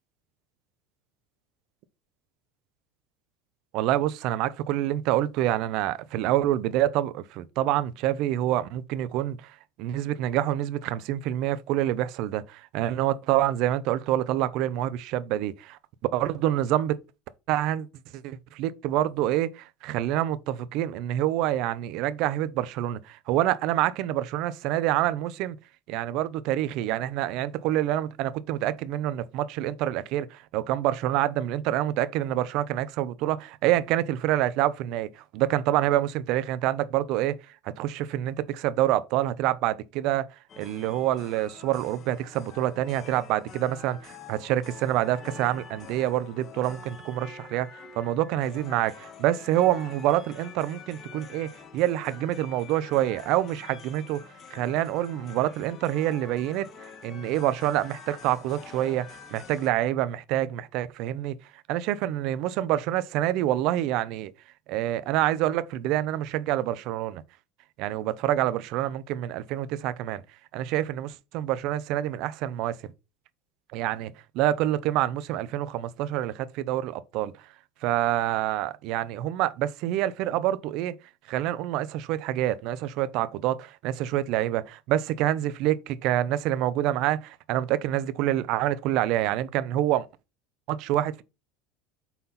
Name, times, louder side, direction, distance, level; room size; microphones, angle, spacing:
voice 1, 3.7-9.5 9.8-15.8 16.1-17.0 17.5-17.9 18.1-25.6 25.9-37.4 37.8-40.3 40.6-54.2 54.5-56.7 57.0-61.4 61.7-64.3 64.7-67.2 67.8-70.2 70.5-72.8 73.7-77.3 77.8-81.0 81.3-90.1 90.7-91.2, right 13 dB, 55° right, 0.6 m, -27 dB
sound 1, 40.5-59.7, left 5 dB, 35° left, 1.3 m, -47 dB
5.8 x 4.1 x 5.6 m
supercardioid pair, 140°, 0 cm